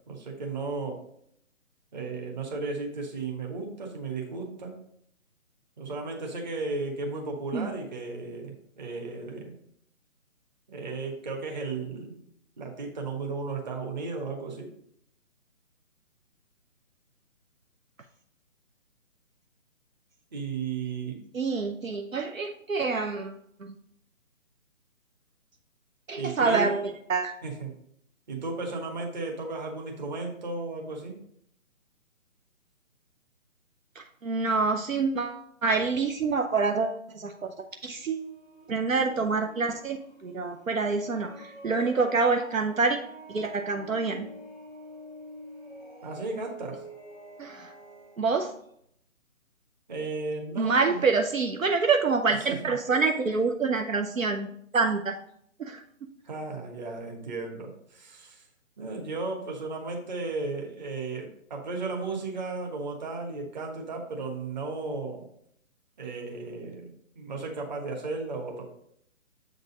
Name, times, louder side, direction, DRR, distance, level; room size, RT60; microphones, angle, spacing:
voice 1, 0.1-1.0 1.9-4.8 5.8-9.6 10.7-12.2 12.6-14.7 20.3-21.2 26.2-26.7 27.4-27.7 28.3-31.2 46.0-46.8 49.9-51.1 52.5-52.7 56.2-58.4 58.8-65.3 66.0-68.7, right 3 dB, 30° right, 2 dB, 1.3 m, -35 dB
voice 2, 21.3-23.7 26.1-27.3 34.0-38.3 38.7-43.0 43.3-44.3 47.4-47.7 48.2-48.5 50.6-55.2 55.6-56.1, right 4 dB, 70° right, 5 dB, 0.8 m, -27 dB
sound 1, 37.7-48.2, right 1 dB, 5° right, 0.8 m, -47 dB
7.4 x 4.0 x 5.1 m, 0.70 s
figure-of-eight pair, 145°, 41 cm